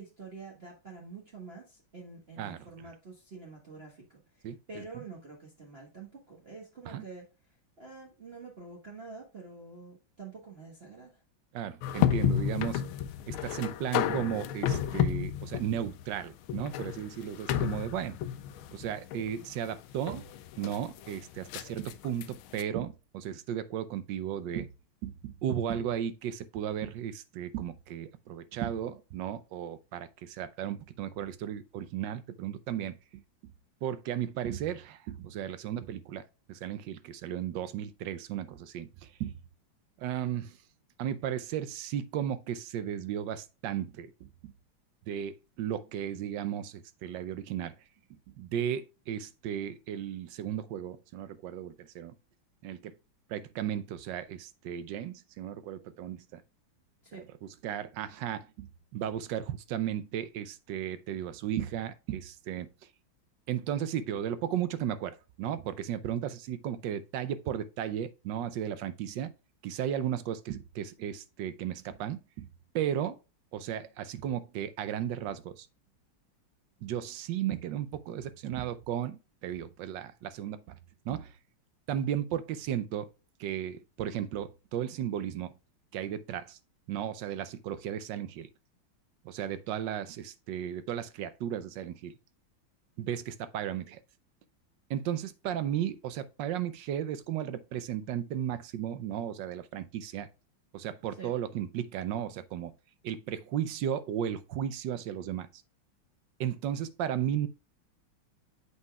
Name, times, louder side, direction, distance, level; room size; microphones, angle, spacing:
voice 1, 0.0-7.3 7.8-11.2 57.0-57.3 101.1-101.3, right 4 dB, 35° right, 1.5 m, -47 dB
voice 2, 4.4-4.8 6.9-7.0 11.5-12.8 13.3-18.2 18.7-20.2 20.6-24.7 25.0-33.2 33.8-36.2 36.5-39.3 40.0-40.6 41.0-44.5 45.1-47.7 48.4-52.1 52.6-52.9 53.3-56.4 57.6-62.7 63.5-69.3 69.6-72.5 72.7-73.2 73.5-75.7 76.8-80.7 81.0-81.3 81.9-83.1 83.4-85.5 85.9-86.6 86.9-88.5 89.2-92.1 93.0-94.0 94.9-100.3 100.7-102.7 103.0-105.5 106.4-107.5, right 10 dB, 75° right, 1.2 m, -35 dB
sound 1, 11.8-22.6, left 10 dB, 90° left, 1.4 m, -32 dB
7.8 x 5.4 x 2.3 m
omnidirectional pair, 2.2 m